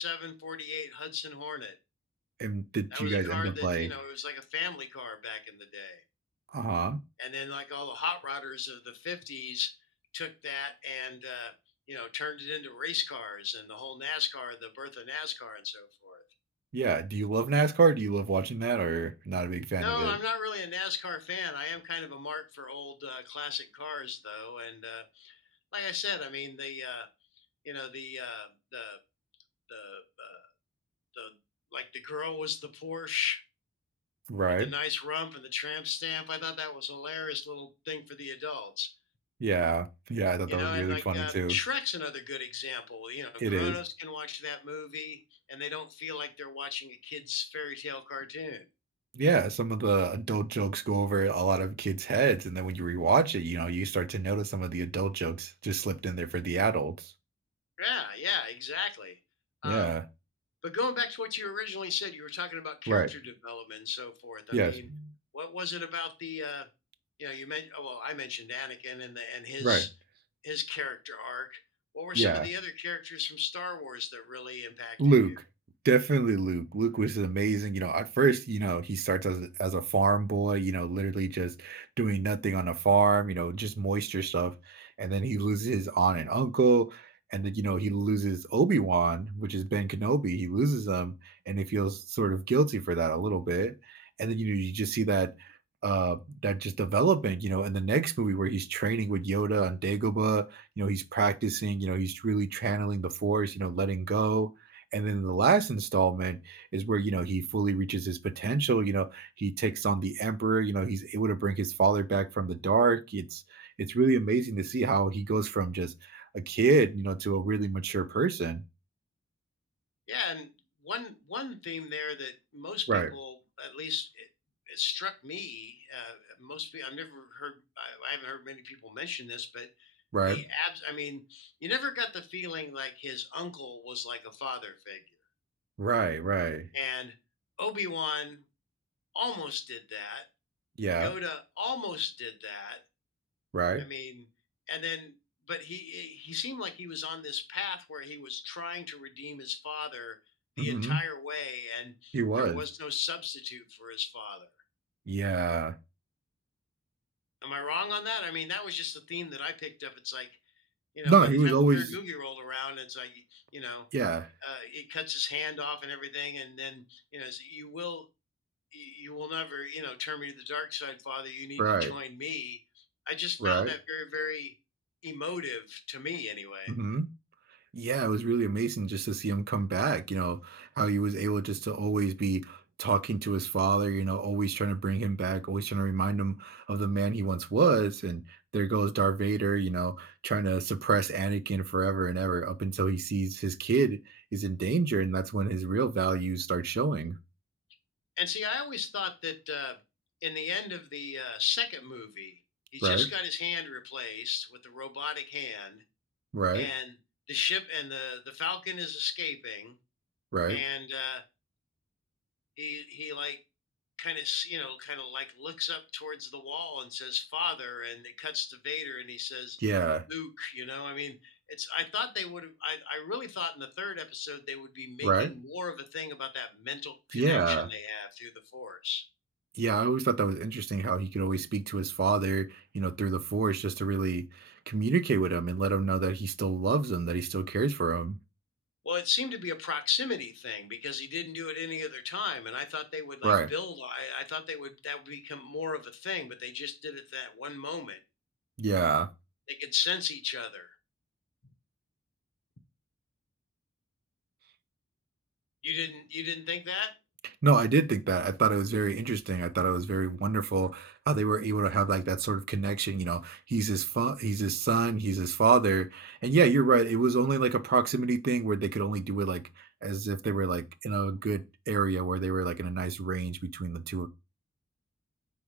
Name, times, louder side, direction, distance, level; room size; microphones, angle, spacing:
voice 1, 0.0-1.8 2.9-6.0 7.2-9.7 10.1-11.5 11.9-16.2 19.8-25.4 25.7-27.1 27.6-29.0 29.7-30.5 31.1-31.4 31.7-33.4 34.6-38.9 40.5-45.2 45.5-48.6 57.8-59.2 59.6-60.0 60.6-64.9 65.3-66.7 67.2-69.9 70.4-71.6 71.9-75.0 120.1-120.5 120.8-124.3 124.7-129.9 130.3-135.0 136.7-137.1 137.6-138.4 139.1-140.2 141.0-142.8 143.8-144.3 144.7-145.1 145.5-150.2 150.6-154.5 157.4-160.3 160.9-163.8 164.4-168.0 168.7-172.6 173.1-174.5 175.0-176.7 198.2-199.8 200.2-202.3 202.7-205.8 206.5-206.9 207.3-209.7 210.5-211.2 212.6-213.4 214.0-219.6 220.1-229.1 238.8-248.0 249.5-250.7 255.6-256.9, left 6 dB, 75° left, 0.9 m, -36 dB
voice 2, 2.4-3.9 6.5-7.0 16.7-20.1 34.3-34.7 39.4-41.5 43.4-43.7 49.1-57.1 59.6-60.0 62.9-63.1 64.5-65.1 69.6-69.8 72.1-72.5 75.0-75.3 75.8-95.3 95.8-118.6 122.9-123.1 130.1-130.4 135.8-136.7 140.8-141.1 143.5-143.8 150.6-151.0 152.1-152.6 155.1-155.7 161.0-161.9 163.9-164.3 171.6-171.9 173.4-173.7 176.7-177.1 177.7-188.2 188.5-194.0 194.3-197.2 202.8-203.0 206.3-206.7 210.3-210.6 219.6-220.0 225.0-225.3 227.1-227.7 229.6-238.1 243.2-243.5 248.6-249.1 257.4-274.1, right 4 dB, 50° right, 0.5 m, -28 dB
4.8 x 4.1 x 4.9 m
head